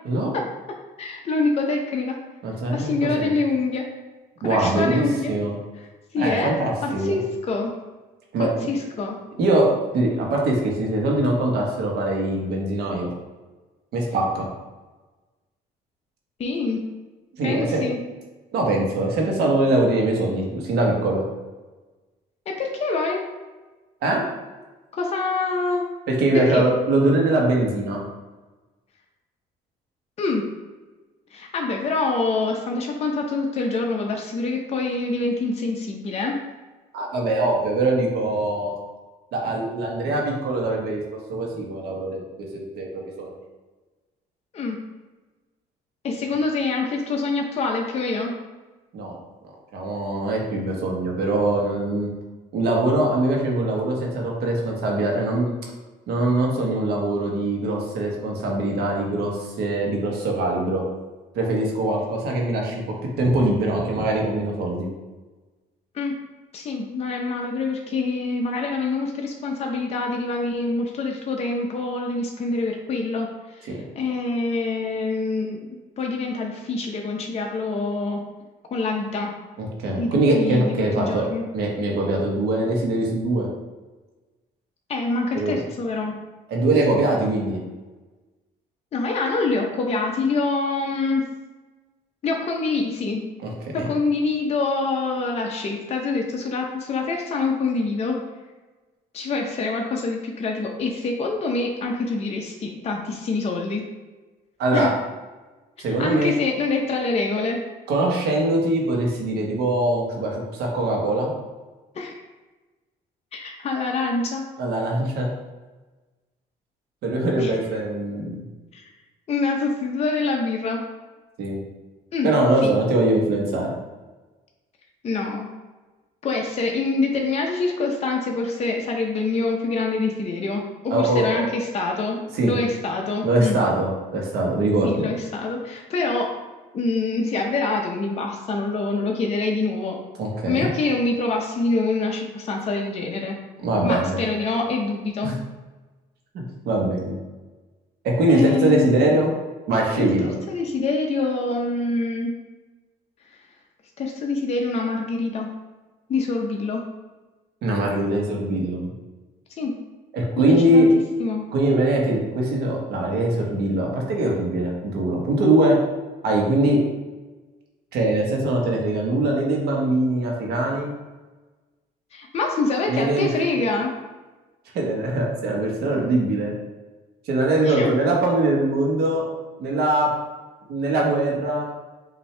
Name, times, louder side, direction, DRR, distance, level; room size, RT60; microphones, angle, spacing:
voice 1, 1.0-2.2 2.7-3.9 4.4-5.3 6.1-6.5 6.8-7.7 8.4-9.2 16.4-16.8 17.4-18.0 22.5-23.2 24.9-25.8 26.3-26.6 30.2-30.4 31.3-36.4 44.5-44.8 46.0-48.3 65.9-66.2 66.5-78.2 78.7-79.3 80.0-81.4 84.9-86.2 88.9-91.3 92.2-93.2 93.7-98.2 99.1-103.8 104.7-104.9 105.8-107.6 111.9-112.1 113.3-114.4 117.4-117.5 118.7-118.8 119.3-120.8 122.1-122.3 122.6-122.8 125.0-125.5 126.2-133.6 134.8-136.3 136.7-140.0 140.5-143.4 143.8-145.3 148.3-149.1 150.0-150.1 150.5-152.3 153.3-153.4 154.0-155.5 156.1-156.8 159.6-159.8 160.4-160.9 161.2-161.4 172.1-173.9 177.6-177.9, left 3 dB, 40° left, 1 dB, 0.6 m, -25 dB
voice 2, 2.4-3.3 4.4-5.5 6.2-7.2 8.3-8.5 9.4-9.7 9.9-13.1 13.9-14.4 17.4-17.9 18.5-21.2 24.0-24.2 26.1-28.0 36.9-38.8 39.3-41.0 41.3-43.3 48.9-49.2 49.7-52.1 52.5-55.5 56.1-60.8 61.3-64.9 73.7-73.8 79.6-81.3 81.5-83.5 85.3-85.6 86.5-87.6 93.4-93.5 93.8-93.9 104.6-104.9 105.8-106.3 107.9-111.3 114.6-115.3 117.0-118.4 121.4-121.6 122.2-123.7 130.9-131.4 132.3-132.5 133.2-135.1 140.2-140.7 143.6-144.2 145.2-145.3 146.3-147.1 148.0-149.3 149.7-150.3 157.6-158.9 160.1-160.9 161.5-165.8 166.2-166.8 167.9-170.9 172.9-173.4 174.7-176.5 177.2-179.3 179.6-180.1 180.7-181.7, right 1 dB, 75° right, -1 dB, 1.2 m, -22 dB
5.8 x 2.7 x 3.3 m, 1.2 s
cardioid pair, 110°, 17 cm